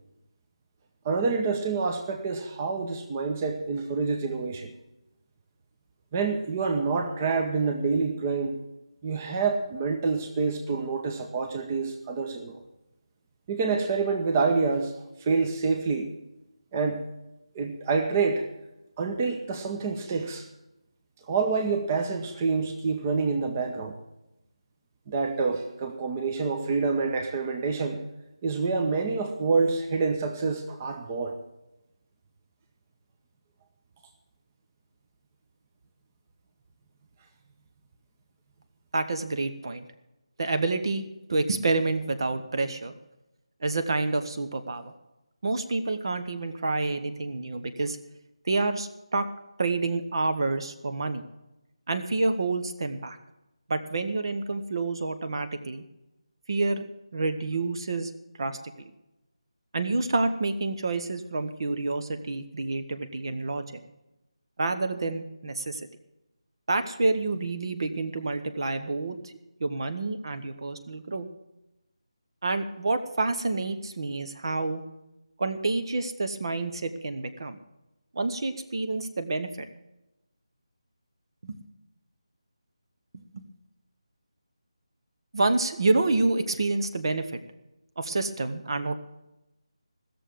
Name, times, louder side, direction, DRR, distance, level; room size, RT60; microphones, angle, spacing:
voice 1, 1.0-4.7 6.1-8.6 9.0-12.6 13.5-14.9 15.2-16.1 16.7-17.0 17.5-18.4 19.0-20.5 21.3-23.9 25.1-28.0 28.4-31.4, right 4 dB, 25° right, 4 dB, 0.9 m, -27 dB
voice 2, 38.9-39.8 40.4-42.9 43.6-44.9 45.4-48.0 48.4-49.2 49.6-51.2 51.9-53.2 53.7-55.8 56.5-56.9 57.1-58.1 58.4-58.6 59.7-63.6 64.6-65.9 66.7-69.3 69.6-71.3 72.4-74.8 75.4-77.6 78.1-79.7 81.4-81.6 83.3-83.4 85.3-87.4 88.0-89.0, right 3 dB, 50° right, 8 dB, 1.1 m, -28 dB
16.0 x 7.0 x 7.6 m, 0.94 s
figure-of-eight pair, 160°, 3 cm